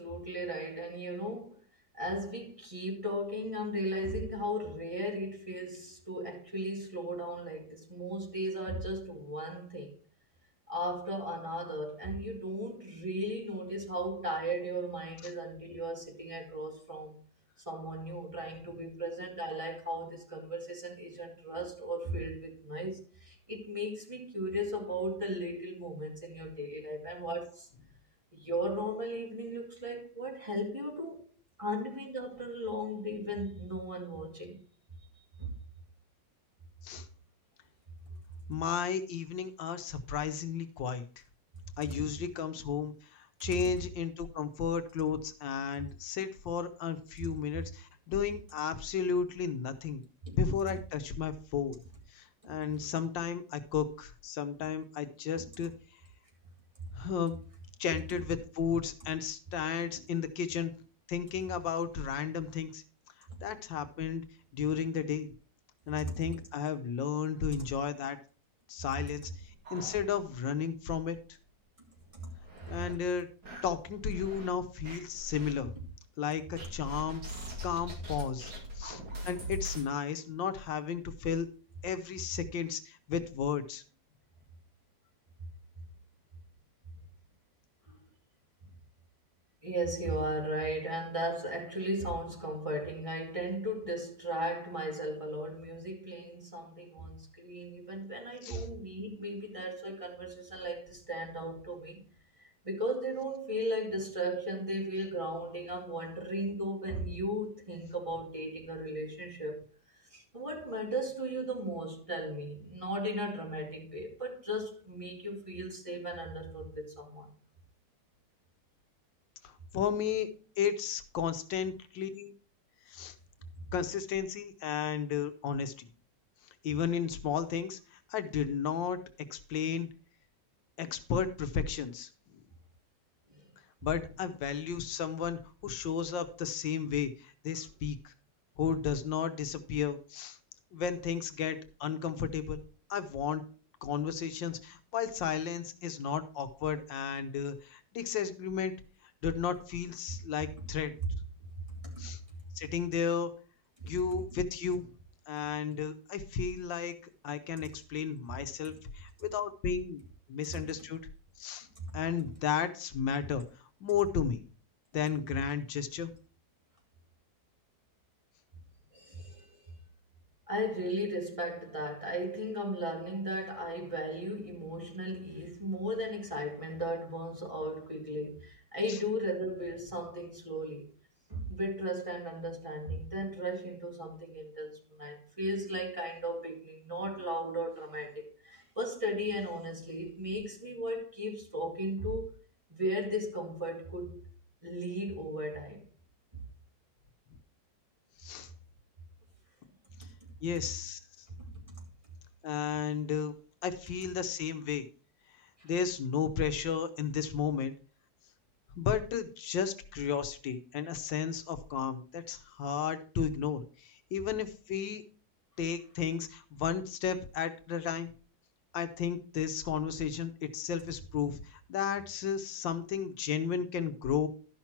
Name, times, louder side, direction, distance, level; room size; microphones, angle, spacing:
voice 1, 0.0-1.6 2.0-10.0 10.7-17.2 17.7-27.7 28.3-31.3 31.6-34.6 35.4-35.5 43.4-43.7 50.2-50.3 59.9-60.0 72.1-72.8 87.9-88.0 89.6-102.0 102.4-109.6 110.1-117.3 133.3-133.5 151.8-152.1 153.8-153.9 161.8-162.0 168.9-169.5 170.5-180.8 181.3-192.4 192.7-194.3 194.6-195.8 196.3-196.4 201.4-201.8, equal, 15° right, 2.4 m, -36 dB
voice 2, 38.5-41.0 41.8-50.0 50.3-51.8 52.1-55.7 56.9-57.4 57.8-60.7 61.1-62.8 63.4-64.2 64.5-65.3 65.9-68.2 68.7-69.3 69.7-71.2 72.7-73.3 73.6-75.7 76.2-77.2 77.6-81.5 81.8-83.8 98.4-98.7 119.4-120.3 120.6-122.3 122.9-123.1 123.7-125.9 126.6-127.8 128.1-129.0 129.3-129.9 130.8-132.1 133.8-138.1 138.6-140.4 140.7-142.6 142.9-143.4 143.8-148.7 149.2-150.9 152.0-152.2 152.5-153.3 153.8-154.9 155.3-157.0 157.2-160.0 160.3-161.0 161.4-161.7 161.9-163.4 163.8-164.4 164.9-166.1 178.9-179.0 198.2-198.5 200.4-201.3 202.4-203.3 203.6-204.8 205.6-207.7 208.7-215.0 215.6-218.1 218.7-224.3, left 7 dB, 90° left, 1.5 m, -33 dB
sound 1, 69.0-70.5 70.9-71.0 71.3-71.4 72.0-72.9 73.4-74.5 74.8-75.5 76.6-79.9, equal, 60° right, 3.2 m, -42 dB
12.5 x 5.8 x 4.4 m
omnidirectional pair, 2.0 m